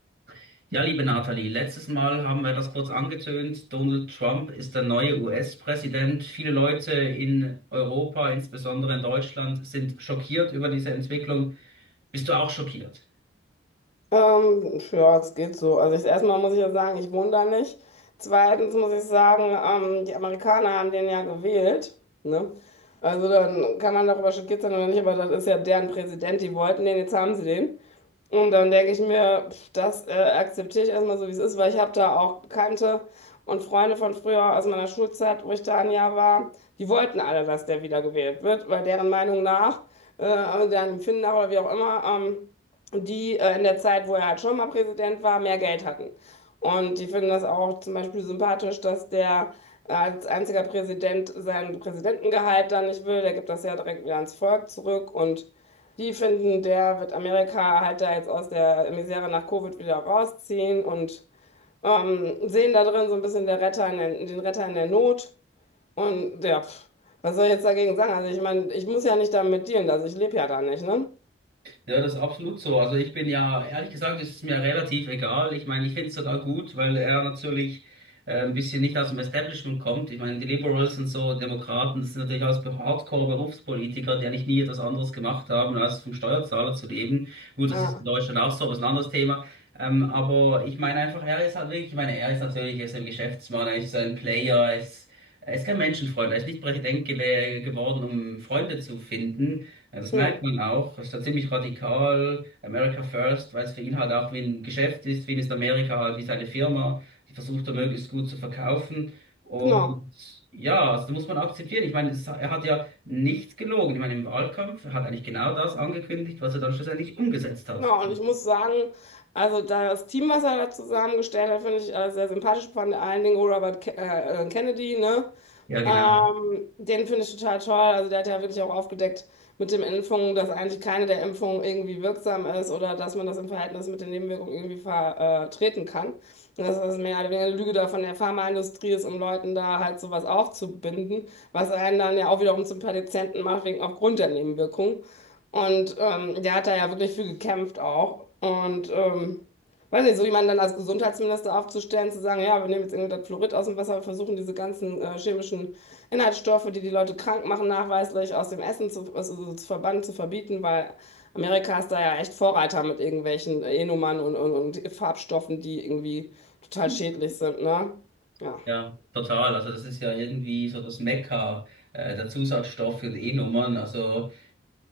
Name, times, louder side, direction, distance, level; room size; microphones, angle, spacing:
voice 1, 0.3-11.9 12.1-12.9 71.6-109.2 109.5-109.9 110.2-117.8 125.7-126.2 166.9-167.0 168.7-174.5, right 1 dB, 60° right, 5.5 m, -27 dB
voice 2, 14.1-17.8 18.2-21.9 22.2-22.6 23.0-27.8 28.3-36.5 36.8-39.8 40.2-42.5 42.9-49.6 49.9-55.4 56.0-61.2 61.8-65.3 66.0-66.8 67.2-71.1 87.7-87.9 100.1-100.4 109.6-109.9 117.7-125.3 125.8-129.2 129.6-136.1 136.6-145.2 145.5-149.4 149.9-166.3 166.7-168.0 168.4-168.7, left 2 dB, 35° left, 1.1 m, -24 dB
16.0 x 11.5 x 2.3 m
head